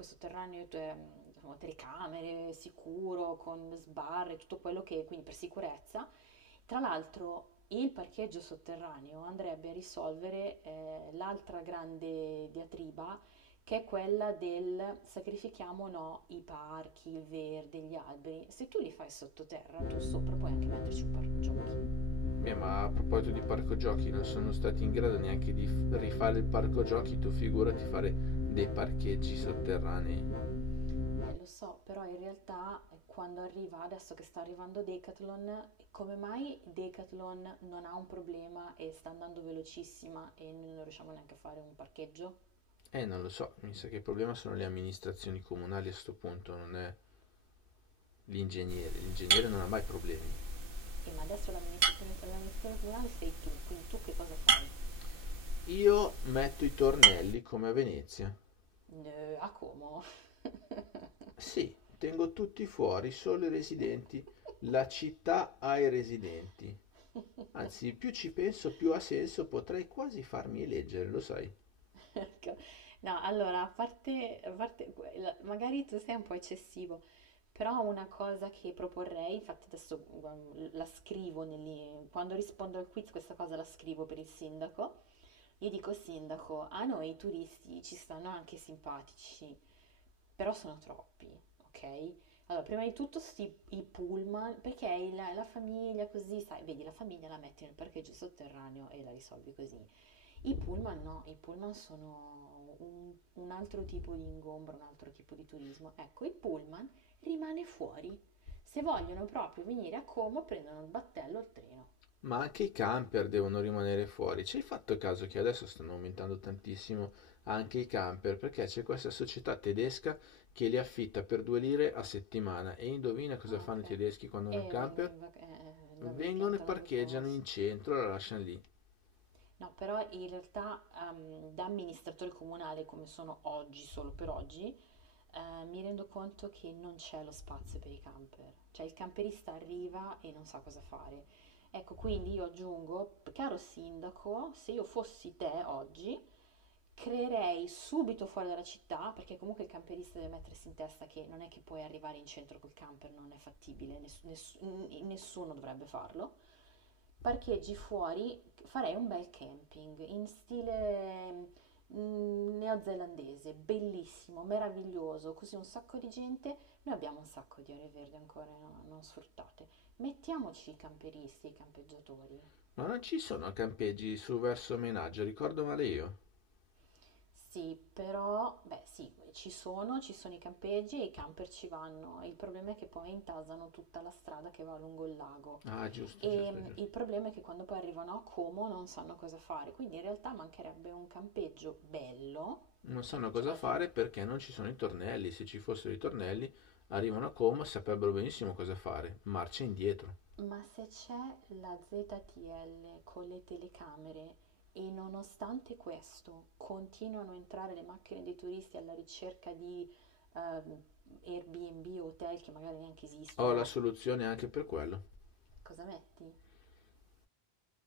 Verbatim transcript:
sotterraneo, diciamo, telecamere, sicuro, con sbarre, tutto quello che, quindi per sicurezza. Tra l'altro il parcheggio sotterraneo andrebbe a risolvere eh, l'altra grande diatriba, che è quella del sacrifichiamo o no i parchi, il verde, gli alberi. Se tu li fai sottoterra, tu sopra puoi anche metterci un parco giochi. Beh, ma a proposito di parco giochi, non sono stati in grado neanche di rifare il parco giochi, tu figurati fare dei parcheggi sotterranei. Eh, lo so, però in realtà quando arriva, adesso che sta arrivando Decathlon, come mai Decathlon non ha un problema e sta andando velocissima e noi non riusciamo neanche a fare un parcheggio? Eh, non lo so, mi sa che il problema sono le amministrazioni comunali a sto punto, non è l'ingegnere. L'ingegnere non ha mai problemi. Eh, ma adesso l'amministrazione, l'amministrazione comunale sei tu, quindi tu che cosa fai? Io metto i tornelli come a Venezia. Eh, a Como? Sì, tengo tutti fuori, solo i residenti. La città ai residenti. Anzi, più ci penso, più ha senso, potrei quasi farmi eleggere, lo sai. No, allora, a parte, a parte, magari tu sei un po' eccessivo, però una cosa che proporrei, infatti adesso la scrivo, negli, quando rispondo al quiz questa cosa la scrivo per il sindaco, io dico: sindaco, a noi i turisti ci stanno anche simpatici, però sono troppi, ok? Allora, prima di tutto sti, i pullman, perché la, la famiglia così, sai, vedi, la famiglia la metti nel parcheggio sotterraneo e la risolvi così. I pullman no, i pullman sono un, un altro tipo di ingombro, un altro tipo di turismo. Ecco, il pullman rimane fuori. Se vogliono proprio venire a Como, prendono il battello o il treno. Ma anche i camper devono rimanere fuori. Ci hai fatto caso che adesso stanno aumentando tantissimo anche i camper, perché c'è questa società tedesca che li affitta per due lire a settimana, e indovina cosa ah, fanno okay. i tedeschi quando hanno il camper? Eh, vengono e parcheggiano in centro e la lasciano lì. No, però in realtà um, da amministratore comunale, come sono oggi, solo per oggi, uh, mi rendo conto che non c'è lo spazio per i camper. Cioè il camperista arriva e non sa cosa fare. Ecco, quindi io aggiungo, caro sindaco, se io fossi te oggi, creerei subito fuori dalla città, perché comunque il camperista deve mettersi in testa che non è che puoi arrivare in centro col camper, non è fattibile, ness- ness- nessuno dovrebbe farlo. Parcheggi fuori, farei un bel camping in stile mm, neozelandese, bellissimo, meraviglioso, così un sacco di gente. Noi abbiamo un sacco di aree verdi ancora no, non sfruttate, mettiamoci i camperisti, i campeggiatori. Ma non ci sono campeggi su verso Menaggio, ricordo male io? Sì, però, beh sì, ci sono, ci sono i campeggi e i camper ci vanno. Il problema è che poi intasano tutta la strada che va lungo il lago. Ah, giusto, e giusto, giusto. Il problema è che quando poi arrivano a Como non sanno cosa fare, quindi in realtà mancherebbe un campeggio bello. Non sanno cosa fare perché non ci sono i tornelli. Se ci fossero i tornelli, arrivano a Como e saprebbero benissimo cosa fare. Marcia indietro. Ma se c'è la Z T L con le telecamere e nonostante questo continuano a entrare le macchine dei turisti alla ricerca di uh, Airbnb o hotel che magari neanche esistono. Ho la soluzione anche per quello. Cosa metti?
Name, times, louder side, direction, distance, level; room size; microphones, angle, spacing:
voice 1, 0.0-21.7 31.2-42.4 51.0-54.7 58.9-61.3 63.8-63.9 64.4-64.6 66.9-67.8 68.7-68.8 71.9-89.9 90.4-91.4 91.7-108.2 108.7-111.9 123.5-124.0 124.5-127.4 129.6-135.0 135.3-146.4 147.0-156.8 157.2-172.5 177.0-177.1 177.5-192.7 193.1-193.8 200.4-204.3 204.7-210.1 210.3-213.7 215.6-216.4, right 6 dB, 80° right, 1.1 m, -42 dB
sound 1, 19.8-31.3, left 1 dB, 15° left, 0.6 m, -34 dB
voice 2, 22.4-30.3 42.9-46.9 48.3-50.4 55.0-55.2 55.7-58.4 61.4-61.7 62.0-64.2 64.6-66.7 67.5-71.5 100.5-100.9 103.9-104.1 105.6-105.8 112.2-125.1 126.0-128.6 142.0-142.2 172.8-176.1 185.6-186.8 192.8-196.5 196.9-200.1 213.4-215.0, left 8 dB, 60° left, 0.8 m, -36 dB
sound 2, 48.7-57.3, right 4 dB, 60° right, 0.9 m, -34 dB
2.6 x 2.1 x 2.4 m
omnidirectional pair, 1.1 m